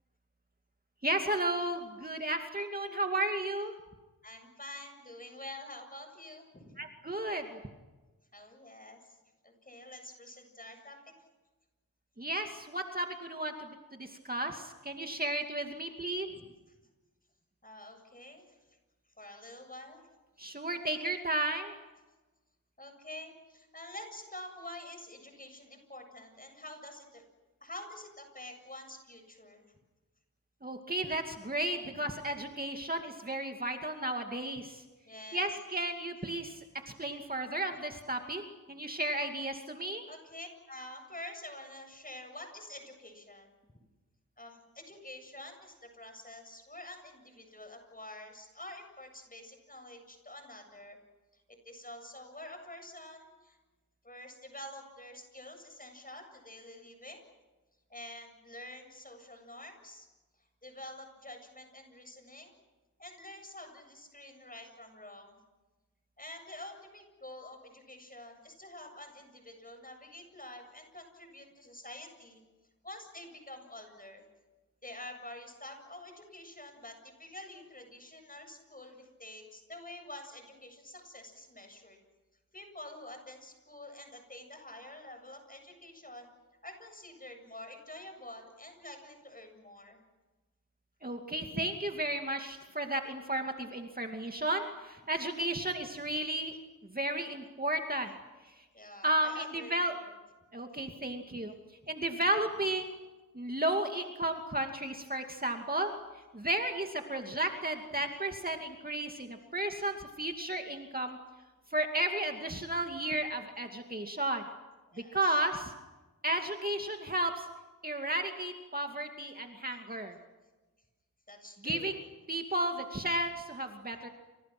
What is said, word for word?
Yes, hello. Good afternoon. How are you? I'm fine, doing well. How about you? Good. Oh, yes. Okay, let's proceed to our topic. Yes, what topic would you want to, to discuss? Can you share it with me, please? Uh, okay, for a little while. Sure, take your time. Okay, uh, let's talk why is education important and how does it how does it affect one's future? Okay, that's great because education is very vital nowadays. Yes, Yes. can you please explain further on this topic? Can you share ideas to me? Okay, uh, first I want to share what is education. Um, education is the process where an individual acquires or imparts basic knowledge to another. It is also where a person first develop their skills essential to daily living and learn social norms, develop judgment and reasoning, and learns how to discern right from wrong. And the ultimate goal of education is to help an individual navigate life and contribute to society once they become older. There are various types of education, but typically traditional school dictates the way one's education success is measured. People who attend school and attain the higher level of education are considered more enjoyable and likely to earn more. Okay, thank you very much for that informative information. Education is really very important. Yeah, Um, I in agree with develop, you. okay, thank you. In developing low-income countries, for example, there is a projected ten percent increase in a person's future income for every additional year of education Yes. because education helps eradicate poverty and hunger, That's true. giving people the chance to have better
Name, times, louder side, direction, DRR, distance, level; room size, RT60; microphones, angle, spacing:
voice 1, 1.0-3.7 6.8-7.6 12.2-16.3 20.4-21.7 30.6-34.8 35.3-38.4 38.7-40.0 91.0-96.6 96.8-98.1 98.6-98.7 99.0-99.9 100.5-101.5 101.9-102.9 103.3-111.2 111.7-114.4 115.1-115.7 116.2-117.5 117.8-120.2 121.6-122.0 122.3-124.1, right 1 dB, 25° right, 4 dB, 2.4 m, -33 dB
voice 2, 4.2-6.8 8.3-9.1 9.4-11.1 16.3-16.5 17.6-18.6 19.2-20.0 20.5-20.6 20.9-21.0 22.8-27.2 27.6-29.6 31.9-32.0 35.1-35.5 40.1-43.6 44.4-51.0 51.3-53.6 54.0-57.3 57.9-60.1 60.6-62.6 63.0-65.4 66.2-72.4 72.8-74.2 74.8-82.0 82.5-86.3 86.6-90.0 98.7-100.1 101.8-101.9 114.9-115.4 121.3-122.0, left 1 dB, 25° left, 5 dB, 7.7 m, -48 dB
29.5 x 28.5 x 6.1 m, 1.2 s
wide cardioid pair, 80°, 34 cm